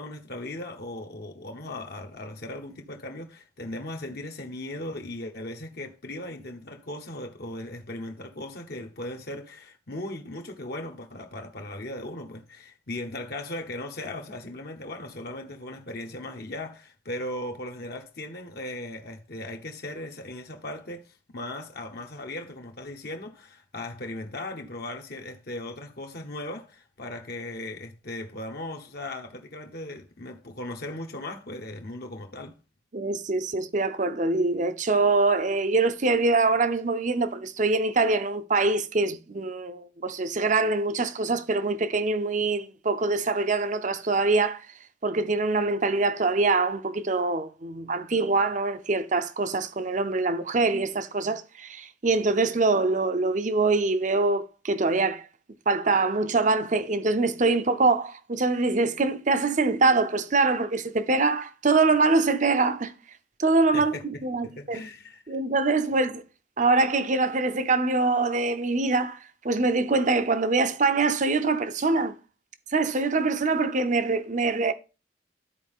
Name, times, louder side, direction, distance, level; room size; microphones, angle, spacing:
voice 1, 0.0-32.6 63.7-65.4, left 1 dB, 55° left, 1.0 m, -38 dB
voice 2, 32.9-44.6 45.0-55.3 55.7-62.9 63.4-63.9 64.2-64.8 65.3-66.2 66.6-69.2 69.4-72.1 72.7-74.7, right 3 dB, 40° right, 0.7 m, -24 dB
13.0 x 4.4 x 3.6 m
head